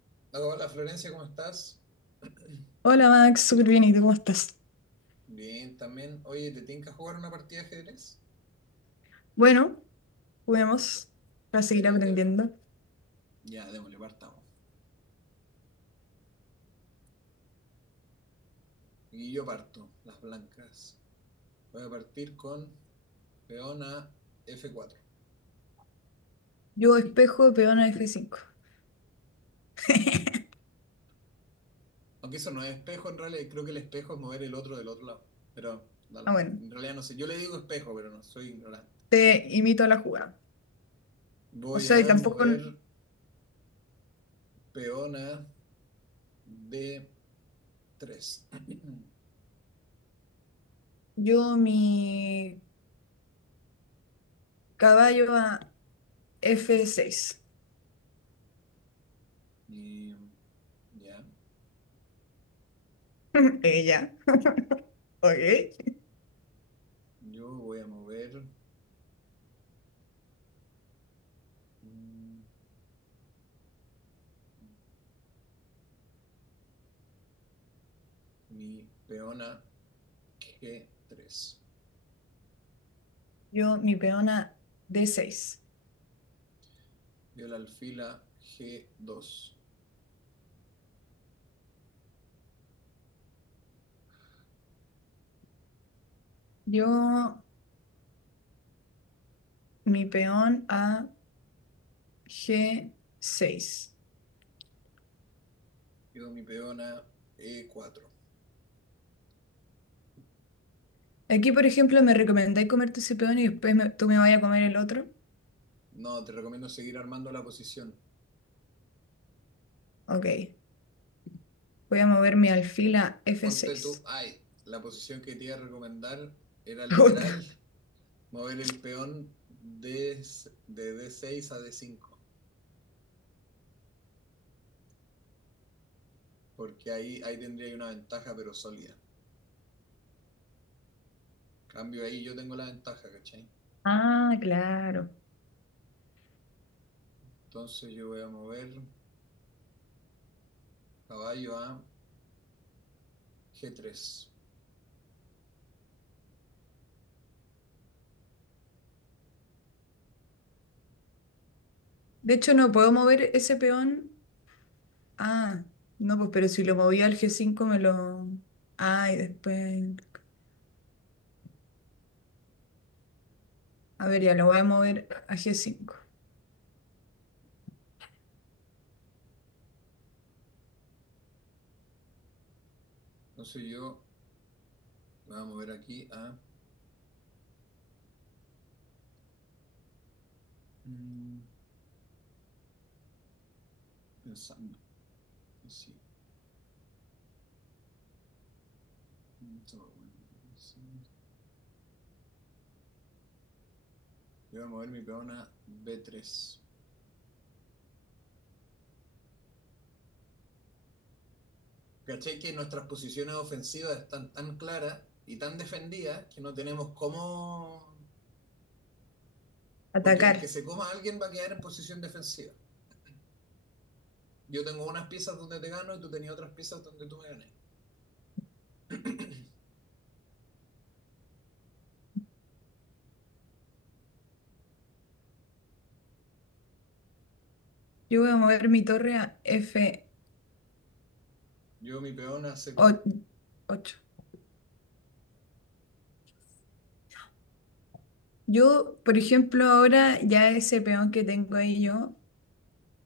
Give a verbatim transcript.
Hola Florencia, ¿cómo estás? Hola Max, súper bien, ¿y tú cómo estás? Bien, también. Oye, ¿te tinca jugar una partida de ajedrez? Bueno, juguemos para seguir Ya, de- aprendiendo. ya, démosle, partamos. Y yo parto, las blancas. Voy a partir con peón a F cuatro. Yo espejo, peón a F cinco. Aunque eso no es espejo en realidad, creo que el espejo es mover el otro del otro lado. Pero, da lo Ah, mismo. bueno, En realidad no sé. Yo le digo espejo, pero no, soy ignorante. te imito a la jugada. O Voy sea, y a tampoco... mover peón a D tres. Yo mi caballo a F seis. Y ya. Ella. Ok. Yo voy a mover. mm, Mi peón a G tres. Yo mi peón a D seis. Dio el alfil a G dos. Yo mi peón a G seis. Dio mi peón a E cuatro. Aquí, por ejemplo, me recomendáis comerte ese peón y después me- tú me vayas a comer el otro. No, te recomiendo seguir armando la posición. Ok. Voy a mover mi alfil a Ponte tú. F seis. Ay, la posición que te iba a recomendar era Puta. literal mover el peón de, de D seis a D cinco. Porque ahí, ahí tendría una ventaja, pero sólida. Cambio ahí, yo tengo la ventaja, ¿cachai? Ah, claro. Entonces yo voy a mover caballo a G tres. De hecho, no puedo mover ese peón. Ah, no, pues, pero si lo movía al G cinco me lo. Ah, y después. A ver, ya lo voy a mover a G cinco. Entonces yo voy a mover aquí a Mm, pensando. Sí. Yo voy a mover mi peón a B tres. ¿Cachai? Que nuestras posiciones ofensivas están tan claras y tan defendidas que no tenemos cómo. Porque el que Atacar. se coma a alguien va a quedar en posición defensiva. Yo tengo unas piezas donde te gano y tú tenías otras piezas donde tú me ganas. Yo voy a mover mi torre a F Yo mi peón a C cuatro. ocho. Yo, por ejemplo, ahora ya ese peón que tengo ahí yo,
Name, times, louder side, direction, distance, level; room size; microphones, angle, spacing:
voice 1, 0.3-1.7 2.2-2.8 5.3-8.2 11.7-12.3 13.4-14.4 19.1-20.9 21.7-22.7 23.5-24.1 24.5-25.0 32.2-35.2 35.6-38.9 41.5-42.8 44.7-45.6 46.4-47.1 48.0-49.1 59.7-60.3 60.9-61.3 67.2-68.6 71.8-72.5 74.6-74.7 78.5-79.6 80.4-81.6 87.3-89.5 94.1-94.4 106.1-107.1 107.4-108.1 110.2-110.3 115.9-118.0 123.4-124.4 124.7-126.3 126.7-127.5 128.3-132.2 136.6-139.0 141.7-143.5 147.5-148.9 151.1-151.9 153.5-154.3 183.3-184.0 185.3-186.4 190.8-191.5 194.2-194.8 195.6-196.0 199.4-201.1 204.5-206.6 212.1-215.0 215.3-218.1 220.0-222.5 223.0-223.2 224.5-227.5 228.9-229.5 241.8-242.9, right 1 dB, 20° right, 1.2 m, -41 dB
voice 2, 2.8-4.5 9.4-9.7 10.5-11.0 11.5-12.5 26.8-28.4 29.8-30.4 36.3-36.6 39.1-40.3 41.7-42.6 51.2-52.5 54.8-55.6 56.4-57.3 63.3-64.8 65.2-65.7 83.5-84.5 84.9-85.5 96.7-97.4 99.9-101.1 102.3-102.9 103.2-103.9 111.3-115.1 120.1-120.5 121.9-123.6 126.9-127.3 143.8-145.1 162.2-164.1 165.2-165.6 166.0-168.4 168.8-170.0 174.0-176.0 219.9-220.4 238.1-240.0 242.8-243.2 243.7-243.9 247.2-247.3 248.5-252.1, left 4 dB, 70° left, 0.8 m, -23 dB
9.0 x 8.0 x 7.0 m
head